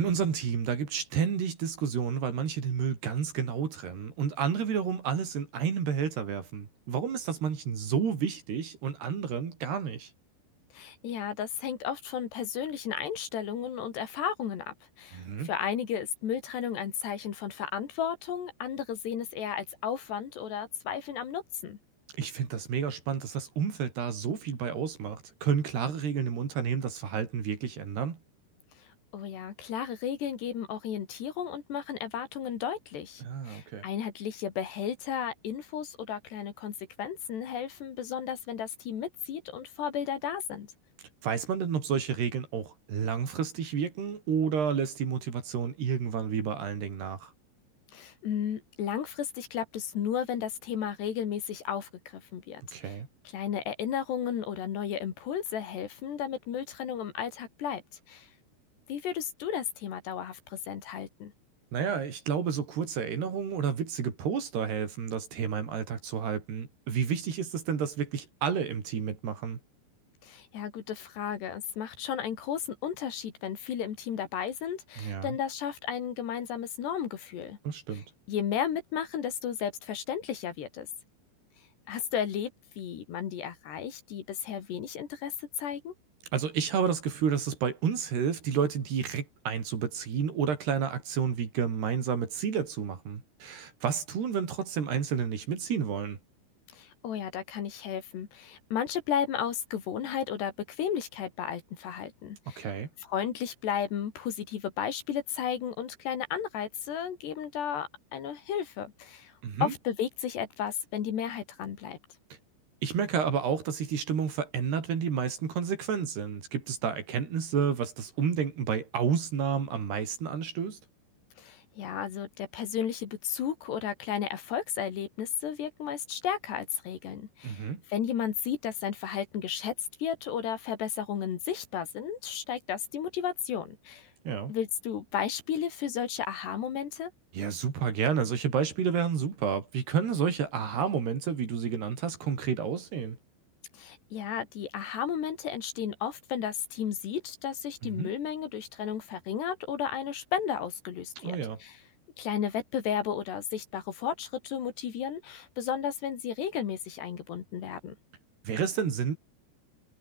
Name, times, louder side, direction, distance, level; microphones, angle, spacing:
voice 1, 0.0-10.1 15.1-15.5 22.2-28.2 33.2-33.9 41.2-47.3 52.7-53.1 61.7-69.6 75.0-75.4 77.7-78.0 86.3-96.2 102.6-102.9 109.4-109.7 112.8-120.8 127.4-127.8 134.3-134.5 137.3-143.2 147.8-148.1 151.2-151.6 158.4-159.2, right 7 dB, 60° right, 5.5 m, -30 dB
voice 2, 10.7-21.8 29.1-40.7 47.9-53.0 53.3-57.8 58.1-58.3 58.9-61.3 70.2-77.6 77.9-78.0 78.3-80.9 81.9-82.5 82.8-85.9 96.7-102.7 103.1-109.3 109.6-112.0 121.4-129.7 130.0-134.1 134.5-137.1 143.7-151.8 152.2-158.0, left 8 dB, 60° left, 4.5 m, -34 dB
omnidirectional pair, 5.6 m